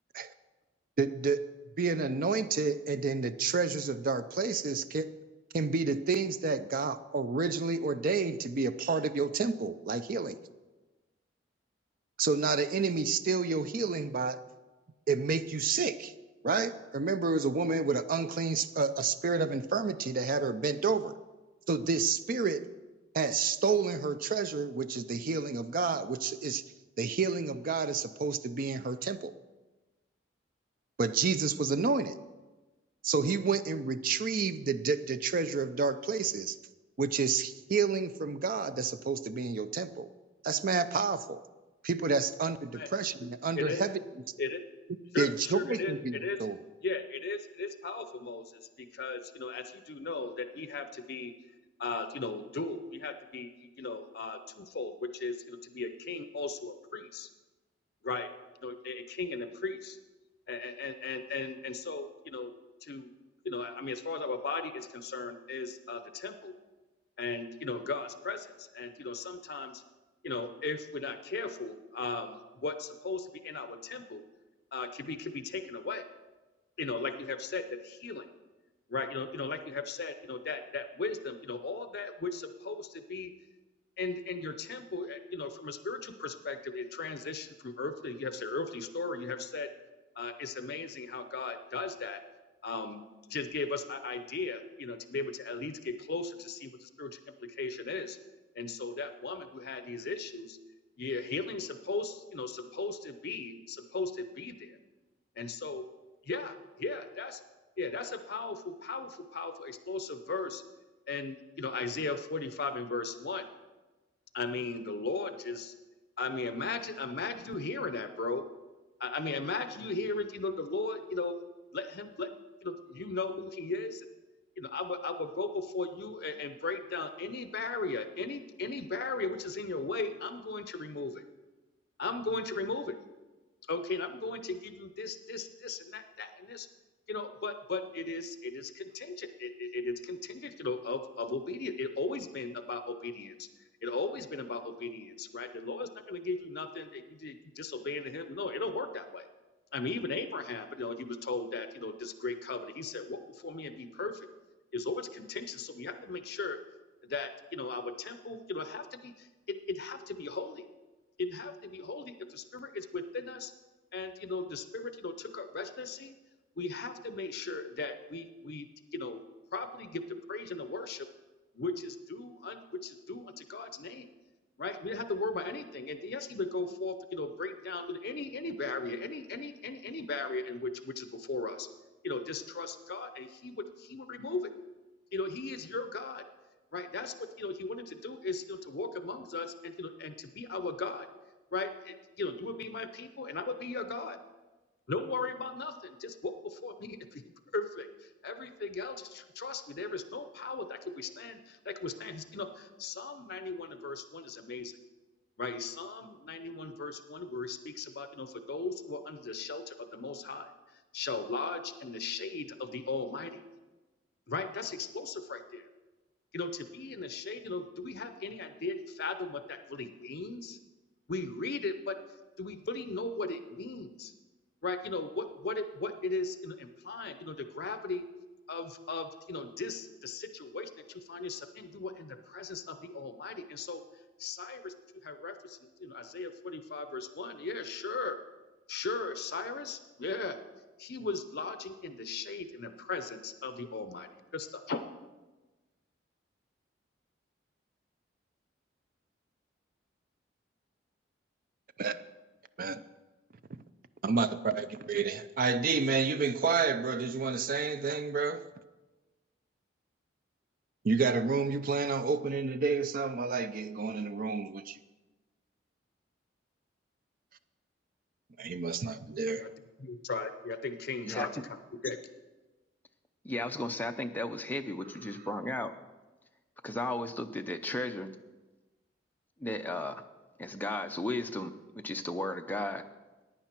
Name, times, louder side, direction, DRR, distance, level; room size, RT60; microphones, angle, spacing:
voice 1, 1.0-1.5 1.8-5.1 5.5-10.4 12.2-14.4 15.1-16.1 16.4-21.1 21.7-22.7 23.1-26.6 27.0-29.3 31.0-32.2 33.0-36.6 37.0-40.1 40.4-41.4 41.8-44.0 45.2-46.6 251.8-252.0 252.6-252.8 254.0-258.5 260.8-264.8 268.4-269.5, right 4 dB, 50° right, 13 dB, 0.5 m, -30 dB
voice 2, 45.1-46.4 46.8-48.4 48.8-51.3 51.8-57.3 58.0-58.3 58.6-60.0 60.5-62.5 62.8-63.1 63.4-66.5 67.2-69.8 70.2-74.2 74.7-76.0 76.8-78.3 78.9-83.3 84.0-89.7 90.2-92.2 92.6-97.2 97.5-98.2 98.5-100.6 101.0-104.8 105.4-105.8 106.3-107.4 107.8-110.6 111.1-113.5 114.3-115.7 116.2-118.4 119.0-121.3 121.7-122.3 122.6-124.1 124.6-131.2 132.0-132.9 133.6-136.7 137.1-143.5 143.8-149.3 149.7-154.3 154.7-156.6 157.0-160.6 161.2-163.5 163.9-166.1 166.6-168.7 168.9-169.2 169.5-171.1 171.5-174.1 174.6-181.7 182.0-184.5 185.1-186.2 186.7-191.1 191.5-194.2 194.9-197.2 197.5-204.8 205.4-213.4 214.3-215.7 216.3-220.6 221.1-222.0 222.4-224.1 224.6-228.0 228.5-233.8 234.2-234.7 235.0-238.2 238.7-240.4 240.8-244.8 269.3-269.5 269.8-272.0, left 3 dB, 60° left, 10 dB, 0.6 m, -37 dB
voice 3, 273.2-275.7 276.6-278.1 279.4-280.0 280.4-281.5 281.8-282.8, left 1 dB, 10° left, 5 dB, 0.6 m, -35 dB
15.0 x 10.0 x 4.5 m, 1.2 s
head